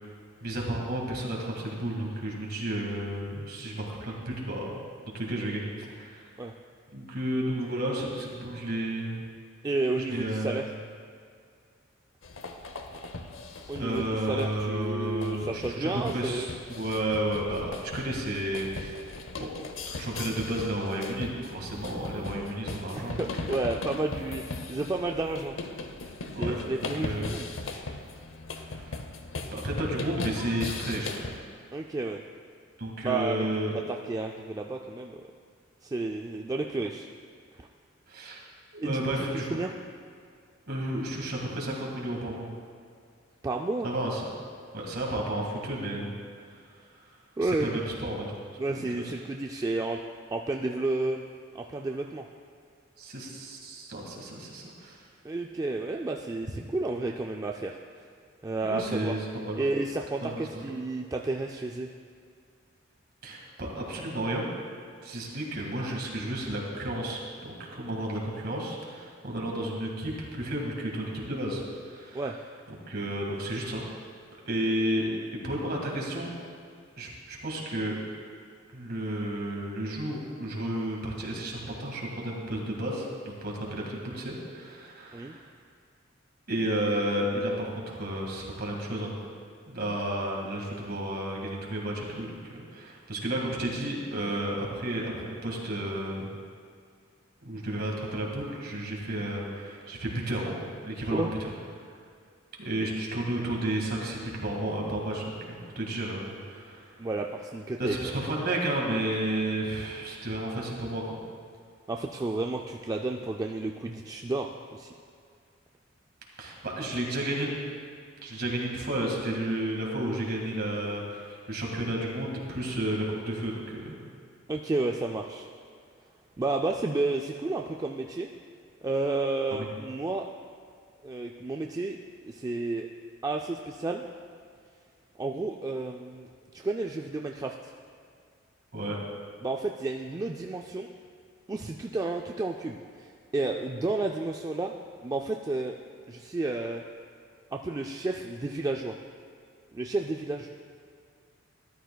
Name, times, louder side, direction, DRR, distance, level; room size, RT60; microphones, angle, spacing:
voice 1, 0.4-4.7 5.1-6.3 6.9-9.2 10.0-10.6 13.8-18.9 19.4-19.5 19.9-23.2 26.3-26.6 26.8-27.4 28.6-29.0 29.5-31.1 32.8-33.7 38.1-38.4 38.7-39.6 40.7-42.5 43.8-44.3 44.7-46.1 46.5-46.6 47.4-48.4 48.7-49.1 53.0-55.0 58.6-59.6 60.2-60.6 63.2-64.5 65.0-72.2 72.7-73.8 74.5-75.1 75.4-76.3 77.0-78.0 78.7-85.4 86.5-89.2 89.7-96.3 97.4-101.2 102.6-106.9 107.8-111.2 116.4-117.5 118.2-124.0 129.5-129.7 138.7-139.0, right 1 dB, 50° right, -2 dB, 1.9 m, -32 dB
voice 2, 9.6-10.7 13.7-16.5 23.0-25.6 26.4-27.5 31.7-32.2 33.0-33.5 33.7-35.2 35.8-37.1 37.5-37.7 38.8-39.0 39.5-39.7 43.4-43.9 47.4-47.8 48.6-50.0 50.3-51.2 51.5-52.3 55.2-57.8 58.4-59.1 59.6-61.9 72.1-72.4 85.1-85.4 101.1-101.3 107.0-108.2 111.9-114.9 124.5-125.5 126.4-128.3 128.8-130.3 131.0-132.0 132.2-132.9 133.2-134.0 135.2-136.3 136.5-137.7 139.4-140.9 141.5-144.7 145.0-145.8 146.1-146.8 147.5-149.0 149.7-150.5, right 2 dB, 20° right, 1 dB, 0.3 m, -31 dB
sound 1, 12.2-31.4, left 3 dB, 75° left, 0.7 m, -39 dB
13.5 x 11.5 x 2.3 m, 2.2 s
head